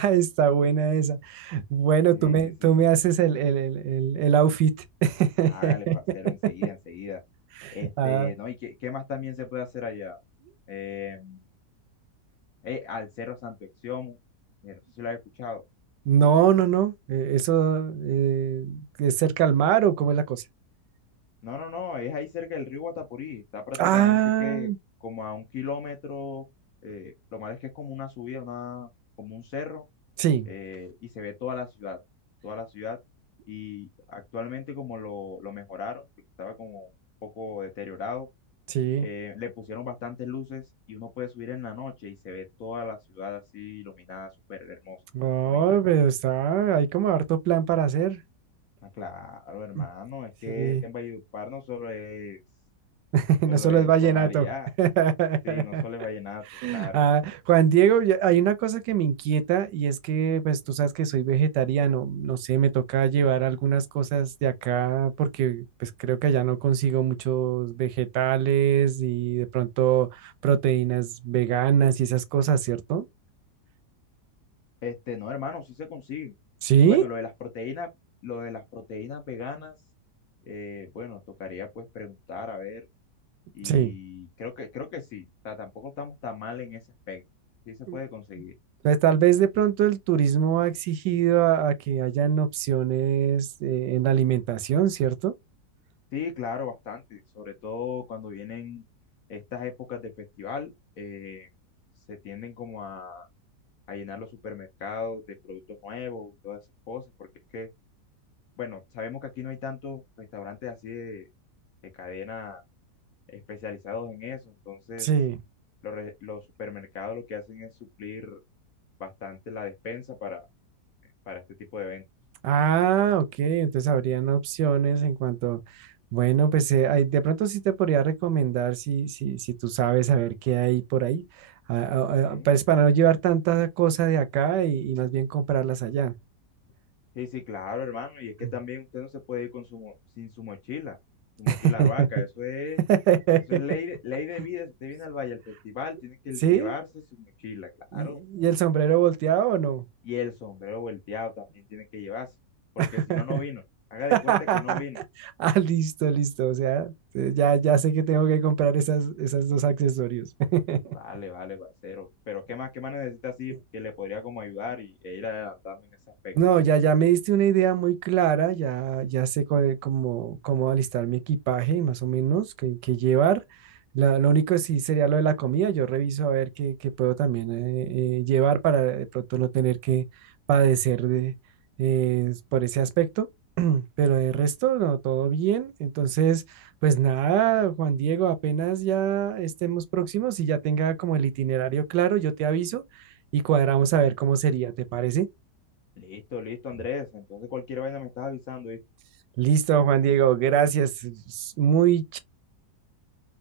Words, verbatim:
Está buena esa. Bueno, tú me, tú me haces el, el, el, el- el outfit. Hágale, parcero, enseguida, enseguida. Ah, Este, no, ¿y qué, qué más también se puede hacer allá? Eh, eh, al Cerro Santo Exiomo, eh, no sé si lo has escuchado. no, no, no. eh, eso eh, es cerca al mar o cómo es la cosa. No, no, no, es ahí cerca del río Guatapurí, está prácticamente Ah, que como a un kilómetro, eh, lo malo es que es como una subida, una, como un cerro, sí. eh, y se ve toda la ciudad, toda la ciudad, y actualmente como lo, lo mejoraron, porque estaba como un poco deteriorado, Sí. eh, le pusieron bastantes luces y uno puede subir en la noche y se ve toda la ciudad así iluminada, súper hermosa, muy No, bonito. pero está, hay como harto plan para hacer. Ah, claro, hermano, es que Sí, en Valledupar no solo es, no no solo solo es es tomar y vallenato. ya, sí, no solo es vallenato, claro. Ah, Juan Diego, ya- hay una cosa que me inquieta y es que, pues tú sabes que soy vegetariano, no sé, me toca llevar algunas cosas de acá porque pues creo que allá no consigo muchos vegetales y de pronto proteínas veganas y esas cosas, ¿cierto? Este, no, hermano, sí se consigue. Bueno, ¿Sí? lo de las proteínas, lo de las proteínas veganas, eh, bueno, tocaría pues preguntar, a ver, Sí. y creo que, creo que sí, o sea, tampoco estamos tan mal en ese aspecto, sí se puede conseguir. Pues tal vez de pronto el turismo ha exigido a, a que hayan opciones eh, en la alimentación, ¿cierto? Sí, claro, bastante, sobre todo cuando vienen estas épocas de festival, eh, se tienden como a, a llenar los supermercados de productos nuevos, todas esas cosas, porque es que, bueno, sabemos que aquí no hay tantos restaurantes así de, de cadena especializados en eso, entonces Sí. los, re- los supermercados lo que hacen es suplir bastante la despensa para, para este tipo de eventos. Ah, ok, entonces habrían opciones en cuanto, bueno, pues eh, hay- de pronto sí te podría recomendar si, si, si tú sabes saber qué hay por ahí, ah, ah, ah, Sí, pues para no llevar tanta cosa de acá y, y más bien comprarlas allá. sí, sí, claro, hermano, y es que también usted no se puede ir con su, mo- sin su mochila, su mochila vaca, eso es, eso es ley de, ley de vida, si usted viene al Valle al festival, tiene que ¿Sí? llevarse su mochila, ¿Y, claro, y el sombrero volteado o no? y el sombrero volteado también tiene que llevarse, porque si no, no vino, haga de cuenta que no vino. Ah, listo, listo. O sea, eh, ya, ya sé que tengo que comprar esas, esas dos accesorios. Vale, vale, parcero. Pero ¿qué más, qué más necesita así que le podría como ayudar y, e ir adelantando en ese aspecto? No, ya, ya me diste una idea muy clara, ya, ya sé cuál- cómo, cómo alistar mi equipaje, más o menos, qué, qué llevar. La- lo único sí sería lo de la comida. Yo reviso a ver qué, qué puedo también eh, eh, llevar para de pronto no tener que padecer de, eh, por ese aspecto. Pero de resto, no, todo bien. Entonces, pues nada, Juan Diego, apenas ya estemos próximos y ya tenga como el itinerario claro, yo te aviso y cuadramos a ver cómo sería, ¿te parece? Listo, listo, Andrés. Entonces cualquier vaina me estás avisando, ¿viste? Listo, Juan Diego, gracias. Muy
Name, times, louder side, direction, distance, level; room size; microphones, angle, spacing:
voice 1, 0.0-4.7 5.0-5.9 7.6-8.3 16.1-20.4 23.8-24.8 30.2-30.5 38.7-39.1 45.1-48.2 49.7-49.9 50.5-50.8 53.1-54.5 54.8-55.8 56.6-73.1 76.6-77.0 83.6-83.9 87.9-88.0 88.8-95.3 115.0-115.4 122.4-136.1 138.4-138.5 141.5-142.1 142.9-143.6 146.4-146.7 147.9-149.8 152.8-153.4 154.1-160.9 166.4-173.4 173.9-180.0 180.5-181.3 181.8-183.3 183.6-192.8 193.3-195.3 199.4-202.2, right 9 dB, 90° right, 1.2 m, -23 dB
voice 2, 2.1-2.7 5.4-5.9 6.1-7.2 7.7-10.2 10.7-11.4 12.6-13.6 13.8-14.2 14.6-15.6 21.4-24.7 25.0-26.5 26.8-28.9 29.2-29.8 30.5-32.0 32.4-33.0 33.5-36.0 36.4-36.9 37.2-38.3 39.0-40.6 40.9-45.0 45.4-45.6 48.8-52.4 53.5-54.7 55.4-56.4 56.7-57.0 74.8-76.3 76.9-77.9 78.2-79.7 80.5-82.9 83.5-86.8 87.1-87.2 87.7-88.5 96.1-98.8 99.3-101.5 102.1-103.3 103.9-106.6 106.9-107.3 107.5-107.7 108.6-111.2 112.0-112.6 113.3-115.1 115.8-117.7 118.0-118.4 119.0-120.5 121.3-121.4 121.7-122.0 132.2-132.5 137.2-141.0 141.4-142.8 143.5-146.9 147.1-148.2 150.0-152.3 152.8-153.6 153.9-155.0 160.9-165.9 166.2-166.4 196.0-198.8, left 6 dB, 65° left, 1.0 m, -36 dB
3.5 x 2.4 x 2.5 m
omnidirectional pair, 1.8 m